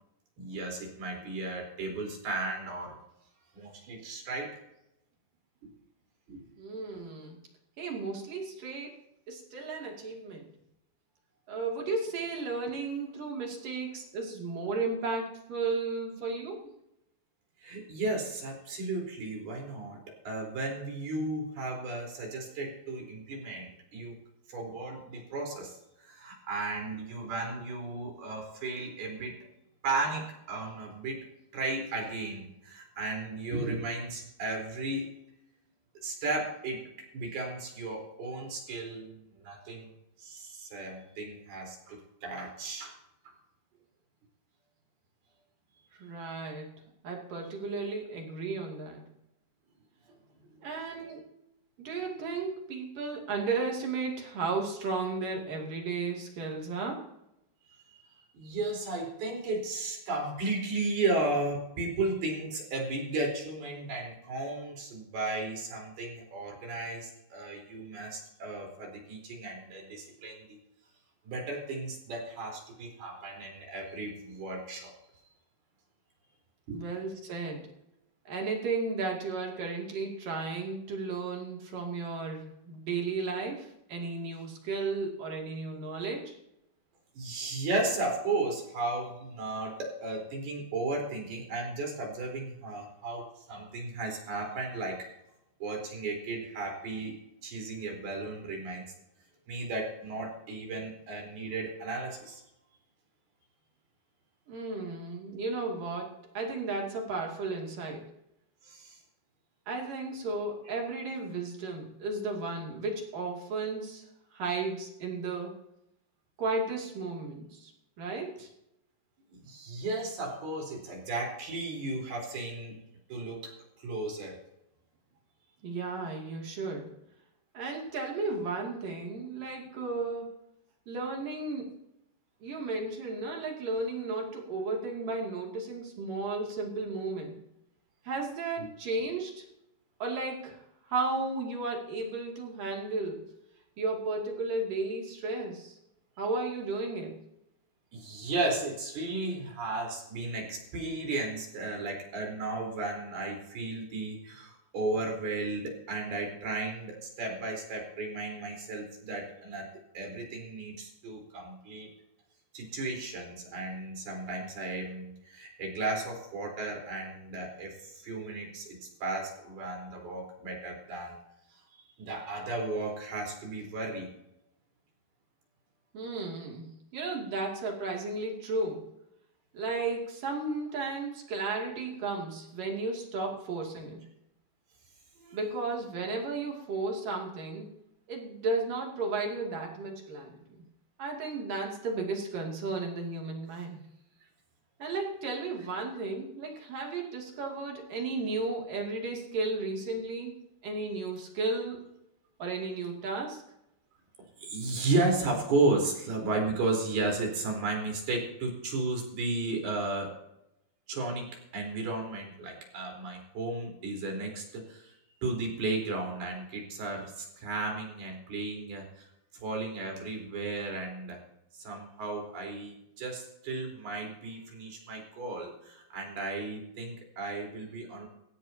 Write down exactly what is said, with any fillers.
Yes, it might be a table stand or mostly straight. Hmm. Hey, mostly straight is still an achievement. Uh, would you say learning through mistakes is more impactful for you? Yes, absolutely. Why not? Uh, when you have uh, suggested to implement, you forgot the process, and you when you uh, fail a bit, panic on a bit, try again, and you reminds every step it becomes your own skill. Nothing, something has to catch. Right. I particularly agree on that. And do you think people underestimate how strong their everyday skills are? Yes, I think it's completely uh, people thinks a big achievement and counts by something organized. Uh, you must uh, for the teaching and uh, discipline the better things that has to be happen in every workshop. Well said. Anything that you are currently trying to learn from your daily life? Any new skill or any new knowledge? Yes, of course. How not uh, thinking, overthinking. I'm just observing uh, how something has happened, like watching a kid happy cheesing a balloon reminds me that not even a needed analysis. Hmm, you know what? I think that's a powerful insight. I think so. Everyday wisdom is the one which often hides in the quietest moments, right? Yes, of course. It's exactly you have saying to look closer. Yeah, you should. And tell me one thing, like uh, learning, you mentioned, na, like learning not to overthink by noticing small, simple movement. Has that changed? Or like how you are able to handle your particular daily stress? How are you doing it? Yes, it's really has been experienced. Uh, like uh, now, when I feel the overwhelmed, and I tried step by step remind myself that not everything needs to complete situations, and sometimes I am a glass of water, and uh, a few minutes it's passed when the walk better than the other walk has to be worry. Hmm. You know, that's surprisingly true. Like sometimes clarity comes when you stop forcing it. Because whenever you force something, it does not provide you that much clarity. I think that's the biggest concern in the human mind. And like, tell me one thing, like, have you discovered any new everyday skill recently? Any new skill or any new task? Yes, of course. Why? Because yes, it's uh, my mistake to choose the uh, chonic environment. Like uh, my home is uh, next to the playground, and kids are scamming and playing, uh, falling everywhere, and somehow I just still might be finish my call, and I think I will be on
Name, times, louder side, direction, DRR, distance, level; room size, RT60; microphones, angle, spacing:
voice 1, 0.4-3.0 3.5-4.6 5.6-5.7 6.3-6.4 17.6-20.0 20.2-24.2 24.5-29.4 29.8-31.3 31.5-35.1 36.0-39.2 39.4-39.9 40.2-43.0 57.7-58.0 58.3-70.6 71.2-74.9 76.7-76.8 87.2-95.1 95.6-97.2 97.4-98.9 99.5-102.4 108.6-109.0 119.3-122.8 123.1-124.4 147.9-159.7 159.9-161.9 162.5-171.2 171.5-171.6 172.0-174.1 185.2-185.4 204.4-210.1 210.9-211.3 211.5-214.9 215.2-221.2 221.5-228.1, right 2 dB, 85° right, 1 dB, 6.1 m, -34 dB
voice 2, 6.6-7.4 7.8-8.9 9.3-10.5 11.5-16.7 46.0-46.7 47.0-49.1 50.6-51.3 51.8-57.0 76.7-77.7 78.3-86.4 104.5-108.0 109.7-114.0 114.3-115.6 116.4-117.7 118.0-118.5 125.6-126.9 127.5-130.4 130.9-131.8 132.4-137.4 138.0-139.5 140.0-143.3 143.8-145.8 146.2-147.1 175.9-178.9 179.5-184.0 185.3-187.7 188.1-190.6 191.0-193.8 194.8-200.3 200.6-201.8 202.4-203.4, right 3 dB, 60° right, 0 dB, 4.2 m, -34 dB
19.5 x 16.0 x 2.9 m, 0.83 s
omnidirectional pair, 4.4 m